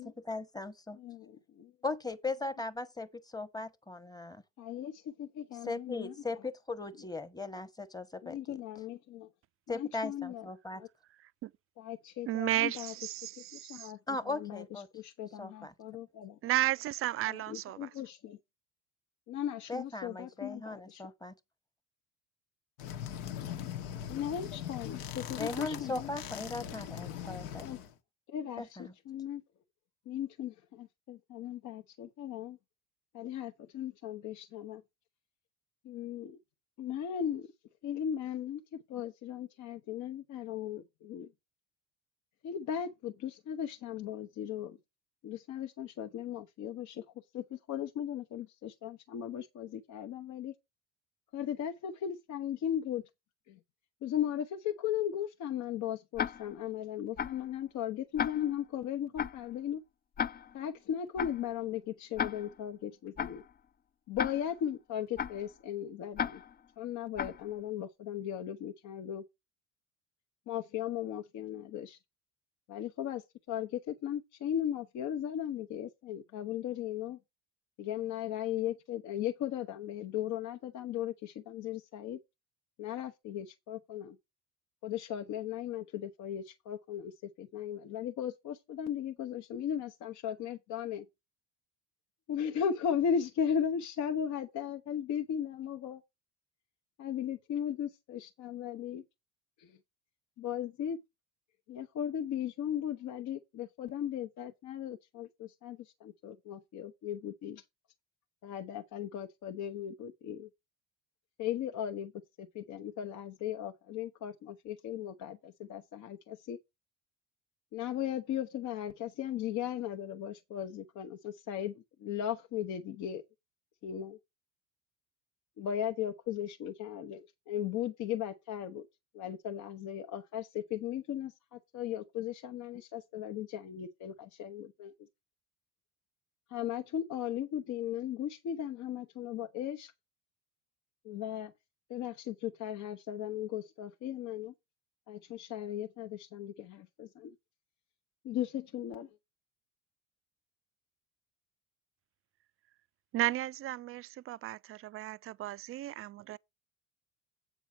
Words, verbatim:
سپید عزیزم صحبت. اوکی بذار اول سپید صحبت کنه. یه چیزی بگم سپید سپید خروجیه، یه لحظه اجازه بدید. میدونم میدونم سپید عزیزم صحبت کن. بچه دارم بعد سپید میشه حرف آه اوکی گوش بدم صحبت رو بدم. نه عزیزم الان صحبت نه نه شما صحبت ریحانه صحبت نمیشتم ریحانه صحبت کن. ایراد نداره ببخشید چون من نمیتونم حرف بزنم بچه دارم ولی حرفاتون میتونم بشنوم. من خیلی ممنون که بازی ران کردین برام. خیلی بد بود، دوست نداشتم بازی رو، دوست نداشتم شادمهر مافیا باشه. خب سپید خودش میدونه خیلی دوستش دارم، چند بار باش بازی کردم ولی کارت دستم خیلی سنگین بود. روز معرفه فکر کنم گفتم من بازپرسم، عملا گفتم من هم تارگت میزنم هم کاور میخوام، فردا اینو فکس نکنید برام بگید چرا دارید تارگت میزنید. باید تارگت به اس ان میزدم چون نباید عملا با خودم دیالوگ میکرد و مافیام و مافیا نداشت. ولی خب از تو تارگتت من چین مافیا رو زدم دیگه. اس ان قبول داری اینو؟ دیگه نه رأی یک بد... یکو دادم به دو رو ندادم، دو رو کشیدم زیر سعید نرفت دیگه. چیکار کنم؟ خود شادمهر نیومد تو دفاعیه، چیکار کنم؟ سپید نیومد ولی بازپرس بودم دیگه، گذاشتم. میدونستم شادمهر دانه، اومدم کاورش کردم شب و حداقل ببینم آقا ابیلیتیمو دوست داشتم. ولی بازی یه خورده بیجون بود ولی به خودم لذت نداد چون دوست نداشتم تو مافیا می بودی و حداقل گادفادر می بودی. خیلی عالی بود سپید، یعنی تا لحظه آخر این کارت مافیا خیلی مقدسه، دست هر کسی نباید بیفته و هر کسی هم جیگر نداره باش بازی کنه. اصلا سعید لاخ میده دیگه تیمو، باید یا کوزش میکرده بود دیگه بدتر بود. ولی تا لحظه آخر سپید میدونست حتی یا کوزش هم ننشسته ولی جنگید. خیلی قشنگ بود. همتون عالی بودین، من گوش میدم همتون رو با عشق و ببخشید زودتر حرف زدم، این گستاخی منو و چون شرایط نداشتم دیگه حرف بزنم. دوستتون دارم. نانی عزیزم مرسی بابت روایت بازی. امور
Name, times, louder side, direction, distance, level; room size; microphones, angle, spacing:
voice 1, 0.3-1.0 1.8-4.4 5.6-8.6 9.7-10.8 14.1-14.9 15.4-15.7 19.7-21.3 25.4-27.7 28.6-28.9, left 3 dB, 10° left, 1.1 m, -38 dB
voice 2, 0.9-1.7 4.6-6.1 8.2-9.3 9.7-10.4 10.7-10.9 11.8-12.9 13.5-16.4 17.3-18.4 19.3-21.0 24.1-26.1 27.6-27.8 28.3-29.4 30.1-32.6 33.1-34.8 35.8-36.4 36.8-37.5 37.8-38.6 38.9-41.3 42.4-44.8 45.2-50.5 51.3-53.0 53.5-53.6 54.0-59.8 60.5-63.4 64.1-66.4 66.8-69.2 70.5-72.0 72.7-77.2 77.8-82.2 82.8-84.2 84.8-91.1 92.3-96.0 97.0-99.0 99.6-99.8 100.4-101.0 101.7-107.6 108.4-110.5 111.4-112.1 112.4-116.6 117.7-123.2 123.8-124.2 125.6-128.8 129.1-134.9 136.5-139.9 141.0-141.5 141.9-144.5 145.1-147.3 148.2-149.1, left 9 dB, 55° left, 0.9 m, -37 dB
voice 3, 12.3-13.9 16.4-17.9 153.1-156.4, right 14 dB, 40° right, 0.4 m, -33 dB
sound 1, 22.8-27.9, left 10 dB, 75° left, 1.2 m, -40 dB
Tick-tock, 56.2-56.7 57.2-57.5 58.2-58.7 59.2-59.5 60.2-60.7 61.2-61.5 62.2-62.7 63.2-63.5 64.2-64.7 65.2-65.5 66.2-66.7 67.2-67.5, left 8 dB, 25° left, 0.5 m, -36 dB
8.3 x 4.7 x 5.9 m
supercardioid pair, 85°, 35 cm